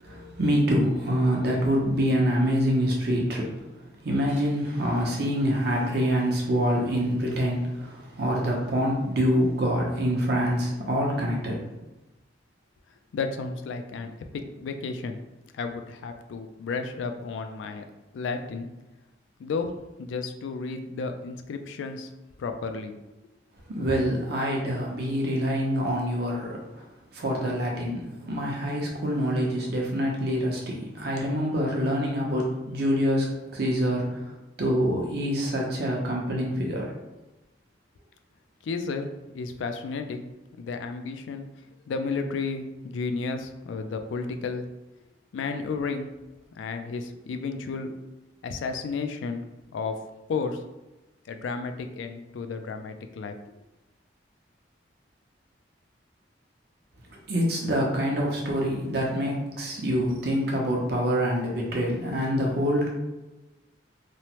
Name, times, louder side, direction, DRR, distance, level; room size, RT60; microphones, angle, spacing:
voice 1, 0.0-11.7 23.7-36.9 57.3-62.9, equal, 60° right, -1 dB, 0.6 m, -26 dB
voice 2, 13.1-15.2 15.5-17.8 18.1-18.7 19.4-19.7 20.0-22.1 22.4-23.0 38.6-40.2 40.6-41.4 41.9-44.7 45.3-46.1 46.6-47.9 48.4-49.4 49.7-50.0 50.3-50.6 51.3-53.3, left 4 dB, 85° left, 7 dB, 0.3 m, -32 dB
3.0 x 2.0 x 2.9 m, 1.1 s
head